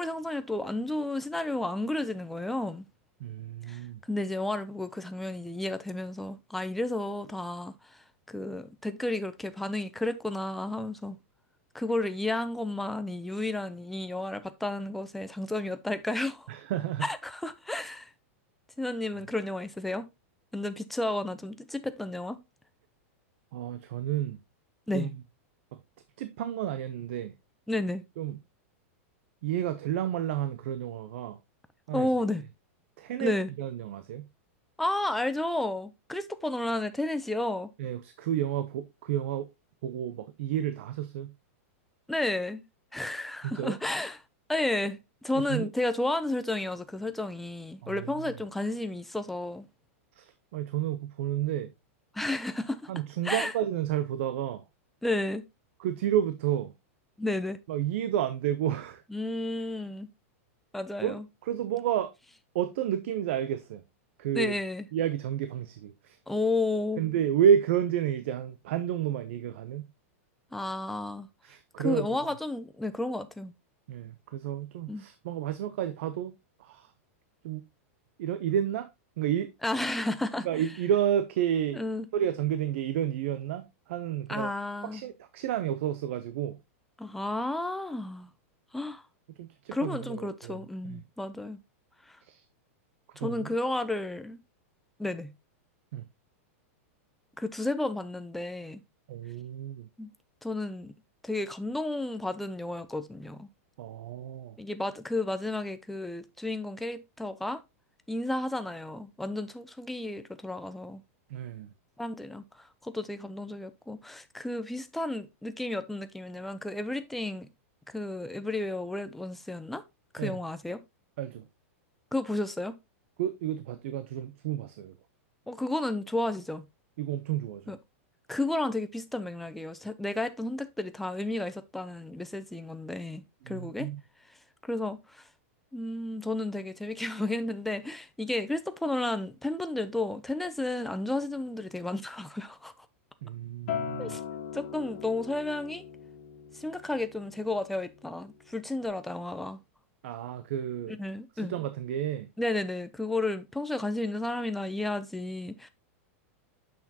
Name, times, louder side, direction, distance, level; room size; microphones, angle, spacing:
voice 1, 0.0-2.9 3.7-3.8 4.1-7.7 8.3-11.2 11.7-16.5 17.0-18.1 18.8-20.1 20.5-22.4 24.9-25.1 27.7-28.0 31.9-32.5 33.2-33.5 34.8-37.7 42.1-42.6 42.9-44.2 44.5-45.0 45.2-49.7 52.1-52.9 53.2-53.5 55.0-55.4 57.2-57.6 59.1-60.1 60.7-61.2 64.3-64.9 66.3-67.0 70.5-71.3 71.8-73.5 74.9-75.0 79.6-80.5 81.7-82.1 84.3-85.0 87.0-88.3 88.7-89.0 89.7-91.6 92.1-92.2 93.2-94.4 95.0-95.3 97.4-98.8 100.0-100.1 100.4-100.9 101.2-103.5 104.6-107.6 108.1-111.0 112.0-117.5 117.9-119.8 120.1-120.8 122.1-122.8 125.5-126.6 127.7-127.8 128.3-133.9 134.6-135.2 135.7-142.7 144.0-144.2 144.5-145.8 146.5-149.6 150.9-151.5 152.4-155.7, left 2 dB, ahead, 0.4 m, -32 dB
voice 2, 3.2-4.0 16.5-17.1 23.5-24.4 24.9-25.1 26.2-27.3 28.2-28.4 29.4-31.4 31.9-32.1 33.0-34.3 37.8-39.5 39.8-41.3 43.4-43.8 45.3-45.7 47.8-48.1 50.2-51.7 52.9-54.6 55.8-56.7 57.7-59.0 61.0-62.1 62.5-63.8 64.2-64.5 64.9-66.2 67.0-69.9 71.4-72.1 73.9-76.3 76.6-76.9 77.4-77.6 78.2-78.9 79.2-79.5 80.4-81.8 82.1-84.5 84.9-86.6 89.4-90.6 90.9-91.0 92.2-92.4 93.2-93.5 95.9-96.0 99.1-99.9 103.8-104.6 111.3-111.7 120.2-120.4 121.2-121.5 123.2-124.9 127.0-127.7 133.4-134.0 143.2-144.2 150.0-151.0 151.3-152.3, right 10 dB, 60° right, 0.6 m, -31 dB
Acoustic guitar, 143.7-148.9, left 8 dB, 50° left, 1.7 m, -40 dB
6.8 x 5.9 x 2.8 m
supercardioid pair, 160°, 8 cm